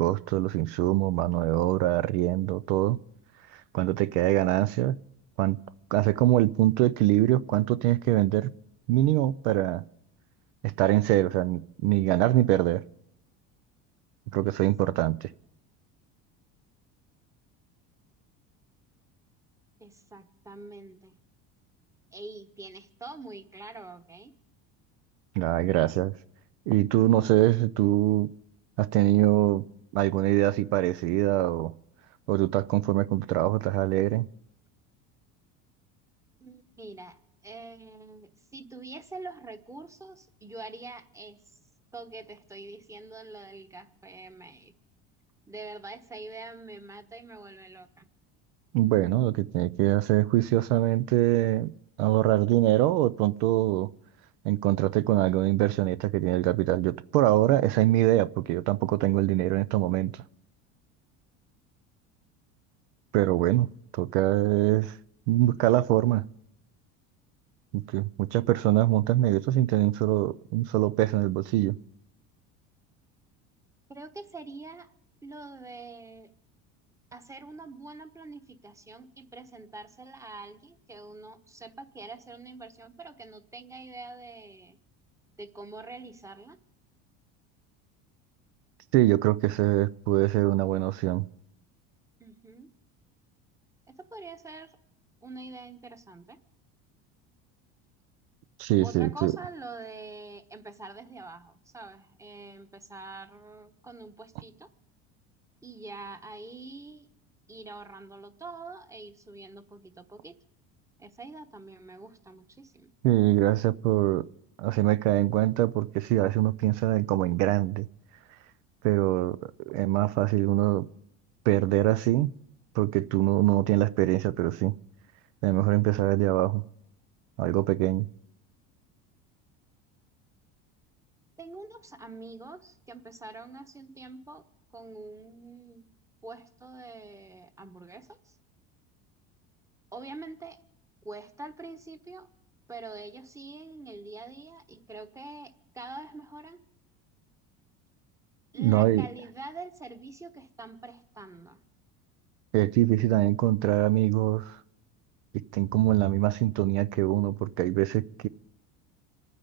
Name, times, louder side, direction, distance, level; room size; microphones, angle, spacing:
voice 1, 0.0-3.0 3.7-5.0 5.4-5.6 5.9-8.5 8.9-9.8 10.6-12.8 14.3-15.3 25.4-26.1 26.7-28.3 28.8-29.6 29.9-31.7 32.3-34.3 48.7-51.7 52.0-53.9 54.4-60.2 63.1-63.7 63.9-64.9 65.3-66.2 67.7-71.8 88.9-91.2 98.6-99.3 113.0-114.2 114.6-117.9 118.8-120.9 121.5-122.3 122.8-124.7 125.4-126.6 127.4-128.1 148.6-149.1 152.5-154.6 155.5-158.3, right 16 dB, 80° right, 0.6 m, -24 dB
voice 2, 19.8-21.2 22.1-24.3 36.4-41.4 41.9-44.7 45.5-48.1 73.9-74.9 75.2-76.3 77.1-84.8 85.4-86.6 92.2-92.7 93.9-94.8 95.2-96.4 98.8-104.7 105.6-107.1 107.5-110.4 111.0-112.9 131.4-134.4 134.7-135.9 136.2-138.4 139.9-140.6 141.0-142.3 142.7-146.6 148.5-151.6, right 3 dB, 10° right, 1.1 m, -45 dB
27.0 x 9.5 x 5.1 m
supercardioid pair, 115°, 33 cm